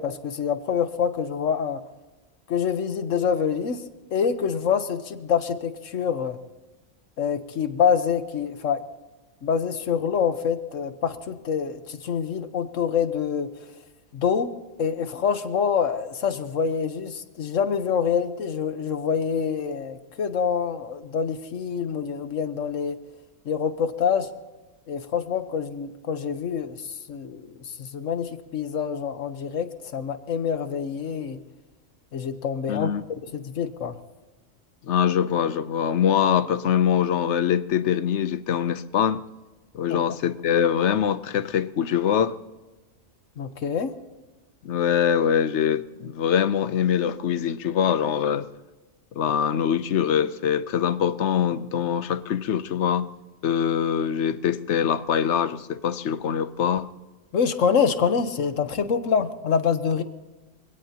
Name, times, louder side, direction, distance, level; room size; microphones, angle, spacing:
voice 1, 0.0-1.8 2.5-3.8 4.1-6.4 7.2-8.8 9.4-13.6 14.1-14.5 14.8-23.0 23.4-24.3 24.9-31.4 32.1-32.9 33.3-34.0 39.9-40.0 43.4-43.9 57.3-60.0, left 7 dB, 90° left, 1.4 m, -26 dB
voice 2, 32.7-33.0 34.9-39.2 39.7-42.4 44.6-48.5 49.2-53.1 53.4-56.9, left 8 dB, 70° left, 1.0 m, -23 dB
25.0 x 17.5 x 2.9 m
omnidirectional pair, 1.3 m